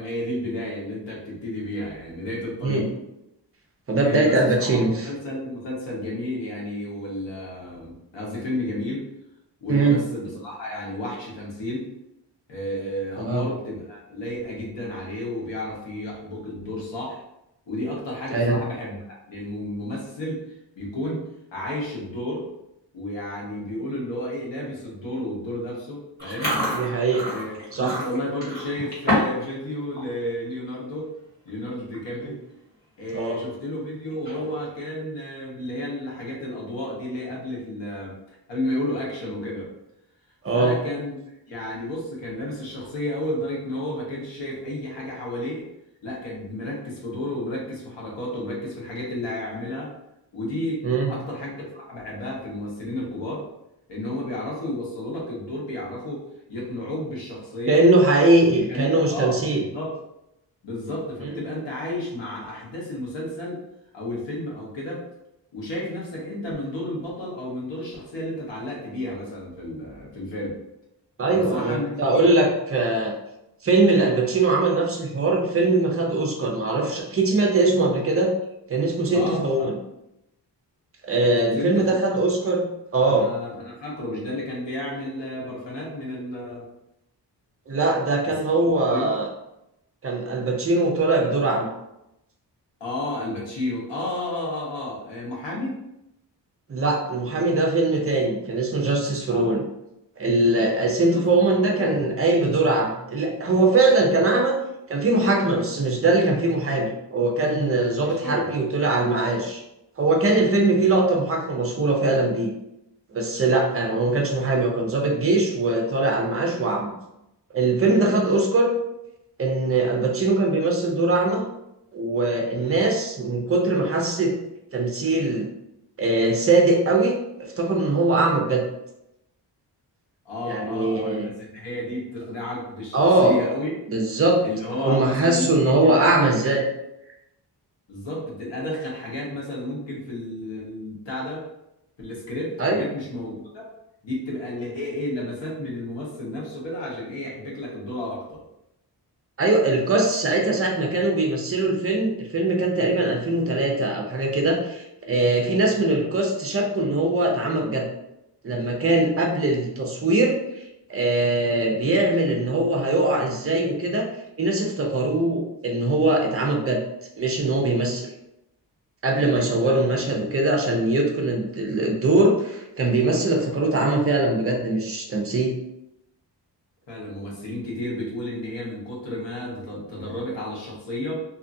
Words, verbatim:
هي دي البداية إن أنت بتبتدي بيها يعني بداية الطريق. امم فده آه، بداية بس ذا بصراحة تشينج. مسلسل مسلسل جميل يعني وال قصدي فيلم جميل. امم والممثل بصراحة يعني وحش تمثيل. آه، أدواره اه بتبقى لايقة جدا عليه وبيعرف يحبك الدور صح. ودي أكتر حاجة بصراحة ايوه بحبها لأنه الممثل بيكون عايش الدور. ويعني بيقول اللي هو إيه لابس الدور والدور نفسه فاهم. دي حقيقة. آه، صح. والله برضه شايف آه، فيديو لليوناردو ليوناردو دي كابري. آه، اه شفت له فيديو وهو كان آه، اللي هي الحاجات الأضواء دي اللي هي قبل ال- قبل ما يقولوا أكشن وكده. اه فكان يعني بص كان لابس الشخصية أوي لدرجة إن هو ما كانش شايف أي حاجة حواليه. لا كان مركز في دوره ومركز في حركاته ومركز في الحاجات اللي هيعملها. ودي امم أكتر حاجة بصراحة بحبها في الممثلين الكبار. إن هم بيعرفوا يوصلوا لك الدور بيعرفوا يقنعوك بالشخصية. كأنه حقيقي، فبتخلي كأنه مش آه تمثيل. بالظبط. بالظبط امم فبتبقى أنت عايش مع أحداث المسلسل أو الفيلم أو كده. وشايف نفسك أنت من دور البطل أو من دور الشخصية اللي أنت اتعلقت بيها مثلا في ال- في الفيلم. ايوه، فبصراحة انا كنت هقول لك آه، فيلم اللي الباتشينو عمل نفس الحوار، الفيلم ما خد اوسكار، ما اعرفش اكيد سمعت اسمه قبل كده. كان اسمه سنت اوف اه وومن. آه سنت الفيلم اوف ده خد وومن. اوسكار. اه انا انا فاكره مش ده اللي كان بيعمل آه، برفانات من ال لا، ده كان بس هو. ولا كان الباتشينو طالع بدور عم. اه الباتشينو اه اه اه, آه, آه محامي. لا، المحامي ده فيلم تاني كان اسمه جاستس فور اه اول. السنت اوف وومن ده كان قايم بدور عم. لا، هو فعلا كان اعمى. كان في محاكمة بس مش ده اللي كان فيه محامي، هو كان ضابط حربي اه وطلع على المعاش. هو كان الفيلم فيه لقطة محاكمة مشهورة فعلا بيه. بس لا، هو ما كانش محامي، هو كان ضابط جيش وطالع على المعاش وعم. الفيلم ده خد اوسكار. ان الباتشينو كان بيمثل دور اعمى، والناس من كتر ما حست تمثيل آه، صادق قوي افتكروا ان هو اعمى بجد. اه اه اه يعني الناس اللي هي دي بتقنعك بالشخصية اه قوي. بالظبط، اللي هو هم مثلا حسوا ان ممكن هو اعمى يدخل ازاي. بالظبط بتبقى ادخل حاجات مثلا ممكن في ال- بتاع ده في السكريبت حاجات ايوه مش موجودة. دي بتبقى اللي هي ايه لمسات من الممثل نفسه كده عشان ايه يحبك لك الدور اكتر. ايوه، الكاست ساعتها ساعه ما كانوا بيمثلوا الفيلم الفيلم كان تقريبا ألفين وثلاثة او حاجه كده. آه، في ناس من الكاست شاركوا ان هو اتعمى بجد. لما كان قبل التصوير آه، بيعمل ان هو هيقع ازاي وكده، في ناس افتكروه ان هو اتعمى بجد، مش ان هو بيمثل. قبل ما يصوروا المشهد وكده عشان يتقن الد- الدور، كان بيمثل، افتكروه اتعمى فعلا بجد مش تمثيل. فعلا ممثلين كتير بتقول ان هي من كتر ما تد- تدربت على الشخصية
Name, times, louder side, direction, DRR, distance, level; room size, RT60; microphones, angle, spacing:
voice 1, 0.0-2.9 4.0-4.7 5.0-9.0 9.6-11.9 12.5-17.2 17.7-20.4 20.8-21.2 21.5-22.5 22.9-26.5 27.3-31.1 31.4-32.4 33.0-38.2 38.5-39.7 40.5-41.2 41.5-45.7 46.0-49.9 50.3-50.8 51.1-53.4 53.9-57.8 58.7-59.9 60.6-63.6 63.9-65.0 65.5-70.5 71.3-72.3 79.1-79.7 81.5-82.2 83.0-86.7 88.9-89.2 92.8-95.8 99.3-99.5 101.1-101.2 101.6-102.0 108.0-108.5 122.5-122.8 130.2-133.7 134.4-136.6 137.9-141.4 142.0-143.6 144.0-148.4 169.6-169.8 176.9-181.2, left 1 dB, 80° left, -4 dB, 1.1 m, -32 dB
voice 2, 3.9-5.1 9.7-10.0 13.2-13.4 18.3-18.6 26.7-27.3 27.7-28.0 33.1-33.4 40.4-40.7 50.8-51.1 57.7-59.6 71.2-73.1 73.6-78.3 78.7-79.8 81.0-82.7 82.9-83.3 87.7-89.3 90.0-91.7 96.7-99.6 100.2-104.6 104.9-109.6 110.0-112.5 113.1-116.9 117.5-118.7 119.4-121.4 121.9-124.3 124.7-125.5 126.0-127.2 127.6-128.6 130.4-131.3 132.9-133.4 133.9-134.4 134.8-136.6 142.6-142.8 149.4-157.9 158.4-160.6 160.9-164.1 164.4-166.8 167.2-168.1 169.0-175.5, right 2 dB, 30° right, 1 dB, 0.5 m, -21 dB
Chewing mastication, 26.2-29.4 29.7-30.1 30.5-30.7 31.5-31.6 31.8-32.1 32.6-32.7 34.1-34.7, equal, 20° left, 1.4 m, -27 dB
2.7 x 2.4 x 2.6 m, 0.86 s
wide cardioid pair, 125°, 44 cm